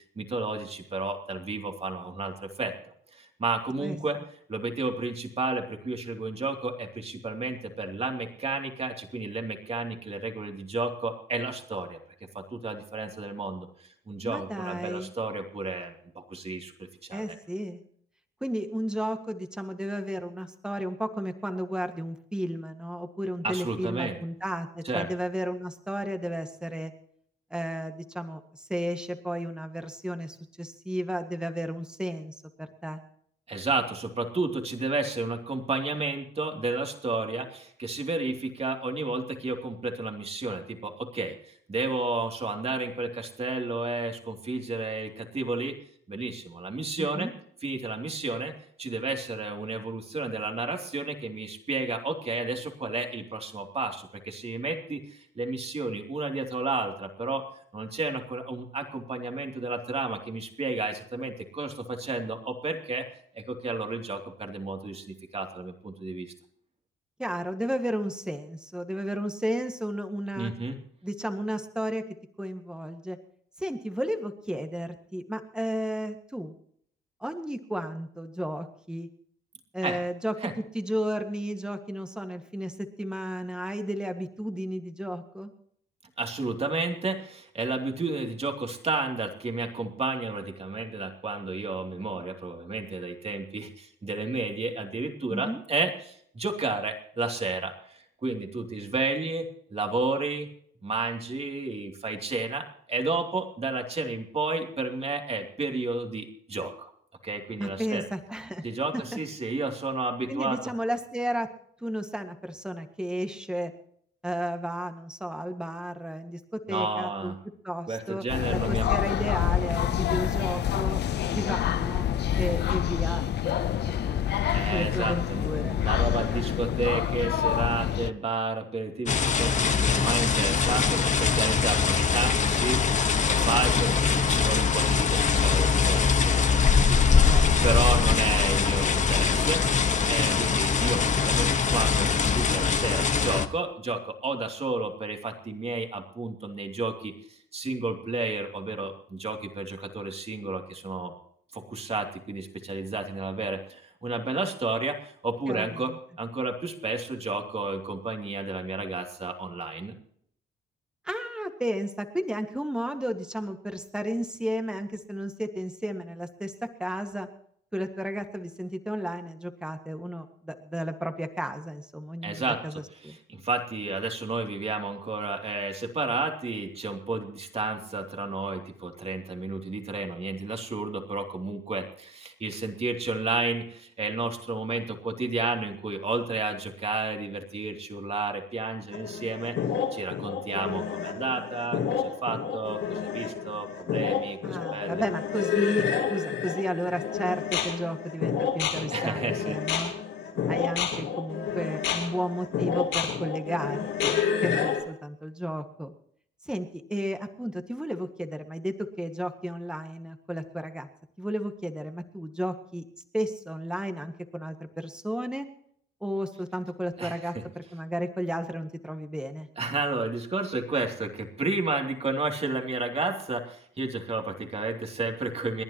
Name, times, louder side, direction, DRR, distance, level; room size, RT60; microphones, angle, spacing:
voice 1, 0.2-2.7 3.1-4.2 4.5-12.0 12.3-16.7 17.0-17.4 23.4-24.2 24.8-25.1 33.5-45.8 46.1-47.3 47.6-48.5 48.8-57.4 57.7-63.1 63.3-66.3 70.4-70.8 79.8-80.0 80.4-80.5 86.2-100.5 100.8-106.9 107.2-108.1 108.6-110.6 116.7-117.4 117.9-118.9 124.5-125.5 125.8-137.3 137.6-139.6 140.1-151.1 151.5-159.9 172.2-172.6 173.0-189.6 189.9-195.0 198.9-199.6 217.0-217.4 219.6-225.6, right 3 dB, 30° right, 4 dB, 2.8 m, -32 dB
voice 2, 14.2-15.1 17.1-17.8 18.4-26.9 27.5-33.0 47.0-47.3 67.2-70.5 71.0-72.0 72.4-73.2 73.6-76.5 77.2-79.1 79.7-80.3 80.7-85.5 95.3-95.6 107.6-108.6 108.9-109.2 110.3-111.5 111.8-113.7 114.2-117.3 117.6-118.2 118.5-121.0 121.3-122.1 122.4-124.3 124.7-125.8 126.1-126.4 136.7-136.9 137.2-137.4 155.5-155.8 161.0-167.3 167.7-173.2 194.4-199.9 200.5-205.9 206.4-210.9 211.2-212.8 213.1-215.5 216.0-219.5, equal, 5° right, 7 dB, 1.7 m, -33 dB
sound 1, 118.3-128.1, left 10 dB, 60° left, 0.7 m, -27 dB
sound 2, 129.1-143.5, left 5 dB, 40° left, 1.2 m, -22 dB
sound 3, 188.9-204.8, left 8 dB, 90° left, 6.0 m, -29 dB
30.0 x 11.0 x 3.0 m, 0.64 s
cardioid pair, 90°, 20 cm